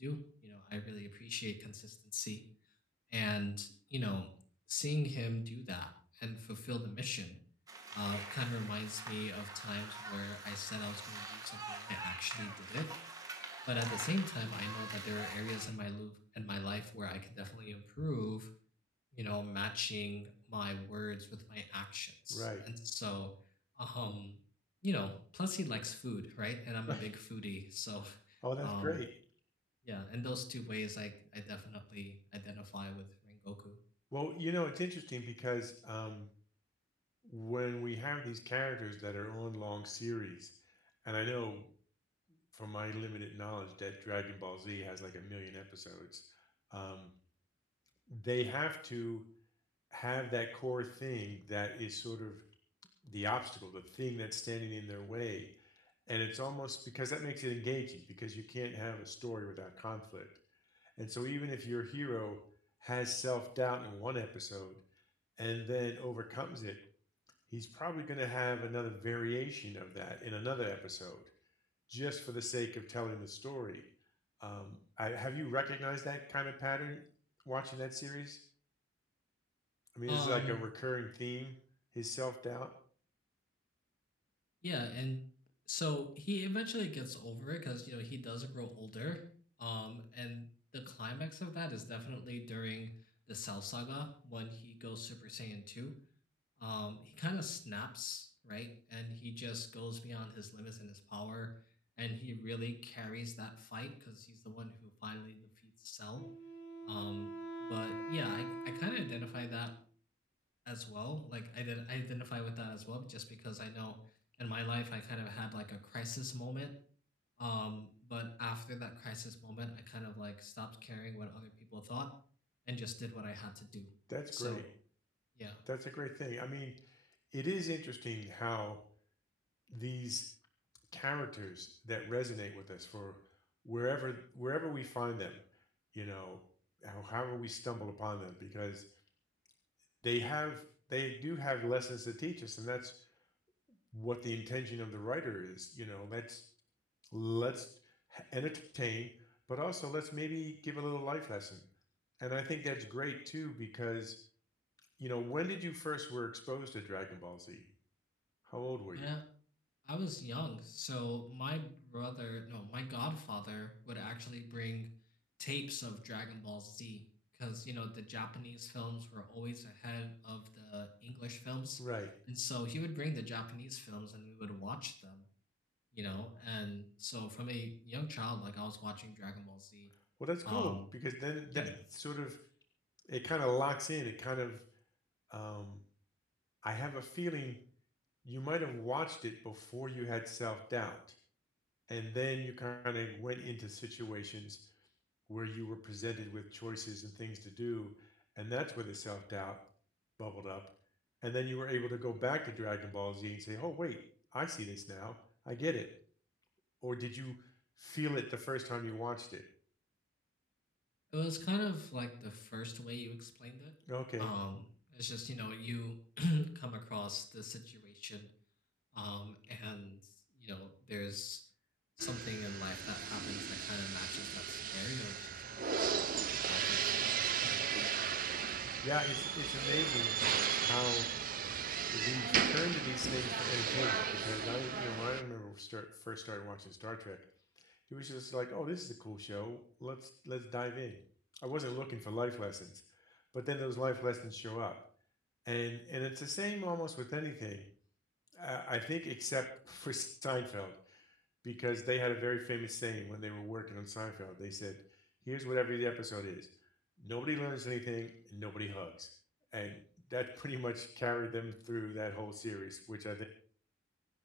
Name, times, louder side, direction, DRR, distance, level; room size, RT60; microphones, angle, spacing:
voice 1, 0.0-2.4 3.1-4.3 4.7-7.4 7.9-12.9 13.7-18.5 19.1-23.3 23.8-24.4 24.8-29.0 29.8-33.8 80.1-80.6 84.6-85.2 85.7-89.2 89.6-90.5 90.7-92.9 93.3-95.9 96.6-101.5 102.0-106.2 106.8-107.3 107.7-109.7 110.7-114.0 114.4-116.7 117.4-122.1 122.7-123.9 124.3-124.6 125.4-125.6 158.9-159.2 159.8-164.9 165.4-167.0 167.4-171.8 172.3-175.2 175.9-179.9 180.5-180.9 181.5-181.7 211.1-213.7 214.2-214.6 214.9-218.3 218.9-220.0 220.4-221.4 222.0-225.7 226.1-227.2, left 2 dB, 45° left, 7 dB, 2.3 m, -42 dB
sound 1, 7.7-15.7, right 3 dB, 20° right, 2.8 m, -46 dB
voice 2, 22.3-22.6 26.9-27.1 28.4-29.1 34.1-36.2 37.3-40.7 41.0-41.6 42.5-46.4 46.7-47.1 48.1-49.2 49.9-52.4 53.0-60.3 60.8-62.4 62.8-64.7 65.4-66.7 67.5-71.2 71.9-73.8 74.4-77.0 77.5-78.4 79.9-81.5 81.9-82.7 124.1-124.6 125.7-128.8 129.7-130.3 130.9-133.2 133.6-135.3 135.9-136.4 136.8-138.8 140.0-140.6 140.9-142.9 143.9-146.4 147.1-151.6 152.2-154.2 155.0-157.6 158.4-159.0 171.8-172.1 180.2-180.7 181.0-181.6 181.9-182.4 183.1-184.6 185.3-185.8 186.6-187.6 188.2-191.2 191.9-194.6 195.3-199.6 200.2-200.6 201.2-204.0 204.3-205.1 205.4-205.9 206.8-207.5 207.8-209.4 213.9-214.3 228.8-231.1 231.9-237.2 237.6-240.9 241.4-244.7 245.4-247.6 248.3-251.2 251.4-256.5 257.0-259.1 259.5-259.8 260.1-263.2, left 1 dB, 20° left, 5 dB, 1.4 m, -40 dB
Wind instrument woodwind instrument, 106.1-109.8, right 2 dB, 75° left, 6.9 m, -45 dB
sound 2, 222.0-235.2, right 8 dB, 45° right, 0.8 m, -35 dB
24.5 x 12.0 x 3.5 m, 0.42 s
head